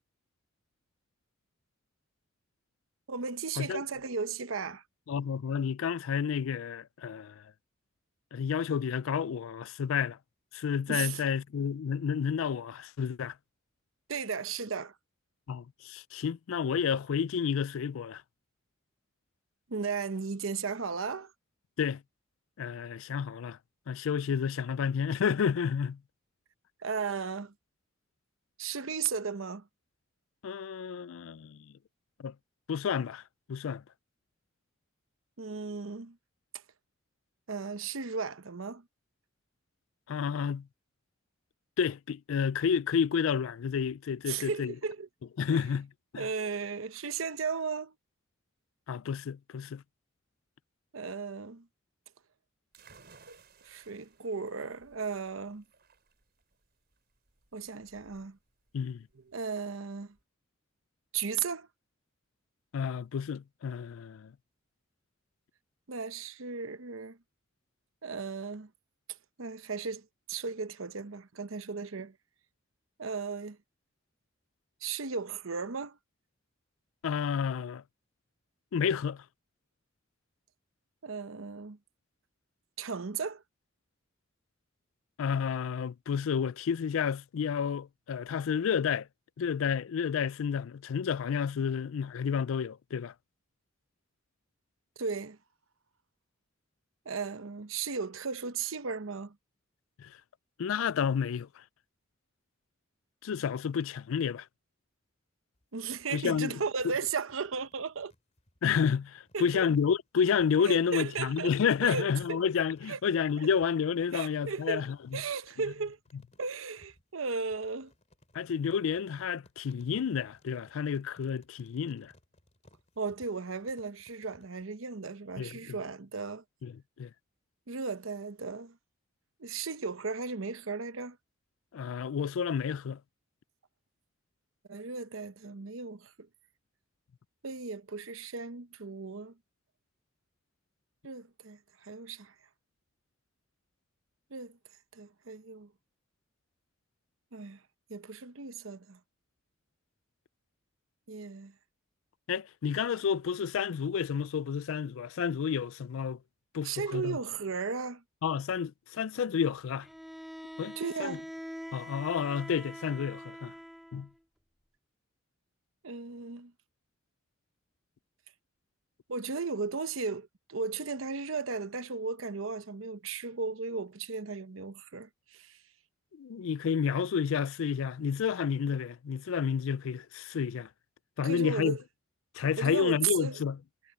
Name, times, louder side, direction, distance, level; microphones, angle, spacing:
voice 1, 3.1-4.8 10.9-11.2 14.1-14.9 19.7-21.3 26.8-27.5 28.6-29.7 35.4-36.2 37.5-38.8 44.3-45.1 46.2-47.9 50.9-51.7 53.3-55.6 57.5-58.4 59.3-60.1 61.1-61.7 65.9-67.2 68.0-68.7 69.4-72.1 73.0-73.6 74.8-76.0 81.0-81.8 82.8-83.4 95.0-95.4 97.1-99.4 105.7-108.1 109.3-109.7 110.6-111.5 111.8-112.4 112.9-113.0 114.1-114.8 115.1-116.0 116.4-117.9 123.0-126.4 127.7-128.8 129.4-131.2 134.7-136.1 137.4-139.3 141.0-142.3 144.3-144.6 144.9-145.7 147.3-147.6 147.9-149.0 151.1-151.5 156.6-158.0 160.8-161.2 165.8-166.5 169.1-175.6 181.2-181.8 182.6-183.4, right 5 dB, 75° right, 0.9 m, -35 dB
voice 2, 5.1-7.4 8.3-10.2 10.5-13.3 15.5-18.2 21.8-22.0 22.6-23.6 23.9-26.0 30.4-31.7 32.2-32.3 32.7-33.2 33.5-33.8 40.1-40.7 41.8-44.7 45.4-46.3 48.9-49.8 58.7-59.1 62.7-64.3 77.0-77.8 78.7-79.2 85.2-89.1 89.4-93.1 100.0-100.2 100.6-101.6 103.2-104.5 106.1-106.5 106.8-106.9 108.6-115.0 118.3-122.1 125.4-125.8 126.6-127.1 131.7-133.0 152.3-156.2 156.5-157.2 158.2-159.9 160.6-161.2 161.7-163.5 163.9-164.1 176.1-180.7 181.2-181.8 182.3-183.6, left 7 dB, 75° left, 0.4 m, -30 dB
sound 1, 52.7-60.2, right 5 dB, 55° right, 5.2 m, -61 dB
sound 2, 105.5-124.7, left 1 dB, 35° left, 3.1 m, -65 dB
Bowed string instrument, 159.8-164.1, equal, ahead, 2.1 m, -44 dB
head